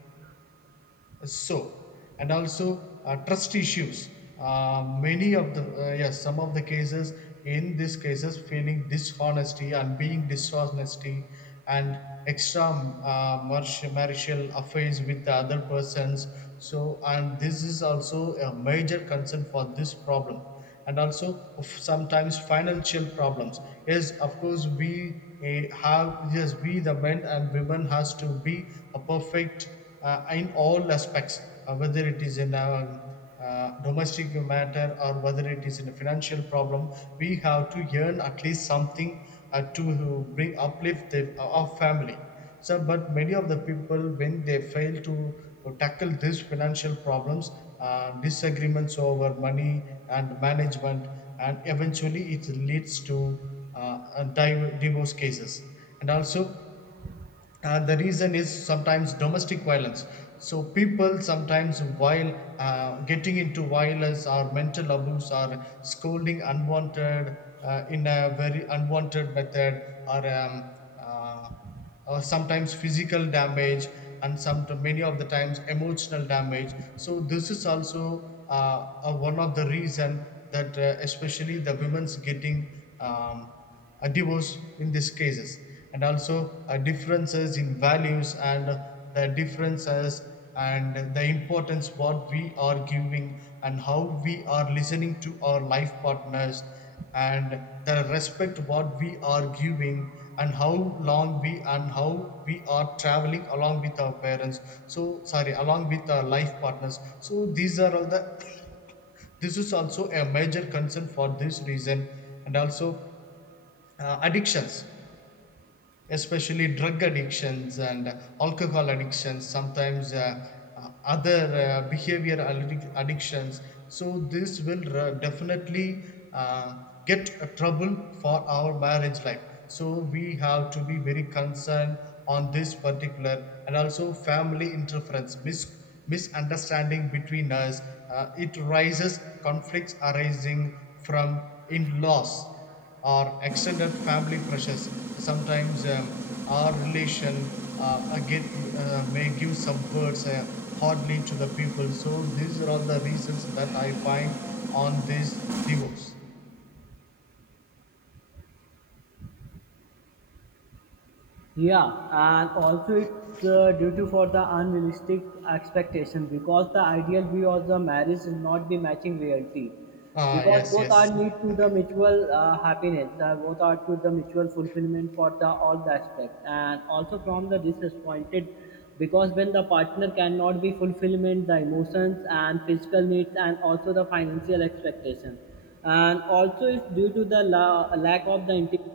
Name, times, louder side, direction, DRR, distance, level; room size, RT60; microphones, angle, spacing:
voice 1, 1.2-1.7 2.2-4.1 4.4-12.0 12.3-20.4 20.9-23.6 23.9-29.7 30.0-31.4 31.7-33.0 33.4-39.2 39.5-42.2 42.6-45.4 45.6-47.5 47.8-51.1 51.4-53.4 53.7-55.6 56.0-56.6 57.6-70.6 71.0-71.5 72.1-80.3 80.5-82.7 83.0-83.5 84.0-85.6 85.9-88.9 89.1-90.2 90.5-96.6 97.1-100.1 100.4-108.6 109.4-112.1 112.5-113.0 114.0-114.8 116.1-120.4 120.8-129.4 129.7-132.0 132.3-135.7 136.1-137.8 138.1-140.8 141.0-142.5 143.0-144.9 145.2-154.4 154.7-155.4 155.7-156.1 170.1-171.0 171.6-171.7, left 4 dB, 40° left, 13 dB, 0.7 m, -27 dB
sound 1, 143.5-155.8, right 1 dB, 10° right, 1.3 m, -35 dB
voice 2, 161.6-169.7 170.3-178.5 179.0-185.4 185.8-188.8, right 4 dB, 45° right, 15 dB, 0.6 m, -24 dB
29.5 x 19.5 x 9.9 m, 2.6 s
head